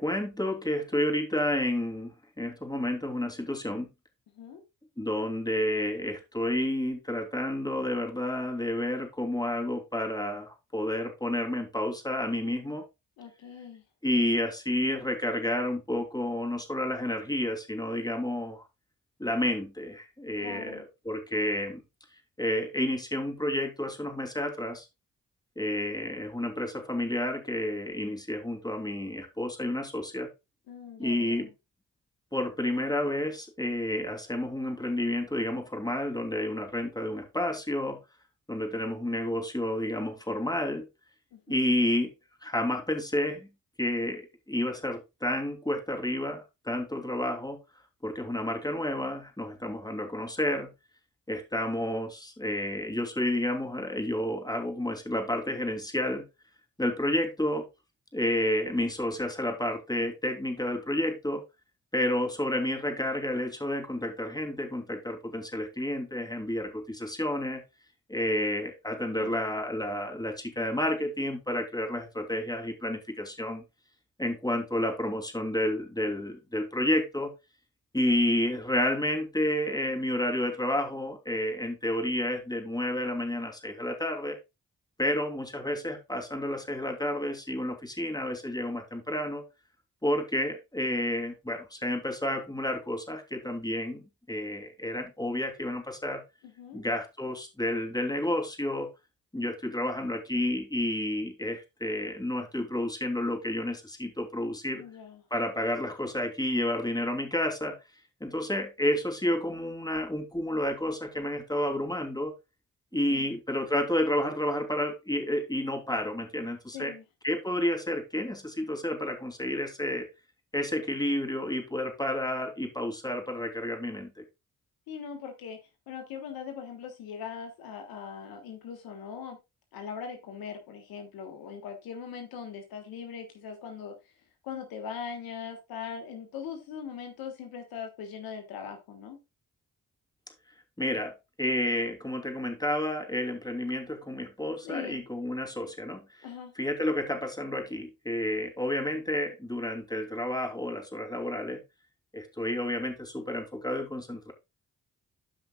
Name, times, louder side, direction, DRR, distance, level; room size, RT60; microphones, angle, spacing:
voice 1, 0.0-3.9 5.0-12.8 14.0-18.6 19.2-21.8 22.4-24.9 25.6-30.3 31.0-31.5 32.3-38.0 38.5-40.9 41.5-42.1 42.4-43.5 43.8-47.6 48.0-50.7 51.3-56.2 56.8-57.7 58.1-61.4 61.9-67.6 68.1-73.6 74.2-77.3 77.9-84.4 85.0-89.4 90.0-96.2 96.7-98.9 99.3-104.8 105.3-107.8 108.2-112.3 112.9-116.9 117.2-120.1 120.5-124.2 140.8-146.3 146.6-151.6 152.1-154.3, left 1 dB, 10° left, 3 dB, 3.1 m, -30 dB
voice 2, 13.2-13.8 20.4-20.8 30.7-31.5 41.3-41.6 69.1-69.5 96.6-96.8 104.7-105.2 113.1-113.3 116.7-117.0 124.9-125.6 125.9-129.4 129.7-133.9 134.4-139.2 144.6-145.0 146.2-146.5, left 7 dB, 90° left, 4 dB, 1.4 m, -40 dB
13.5 x 5.5 x 2.4 m, 0.24 s
supercardioid pair, 45°, 35 cm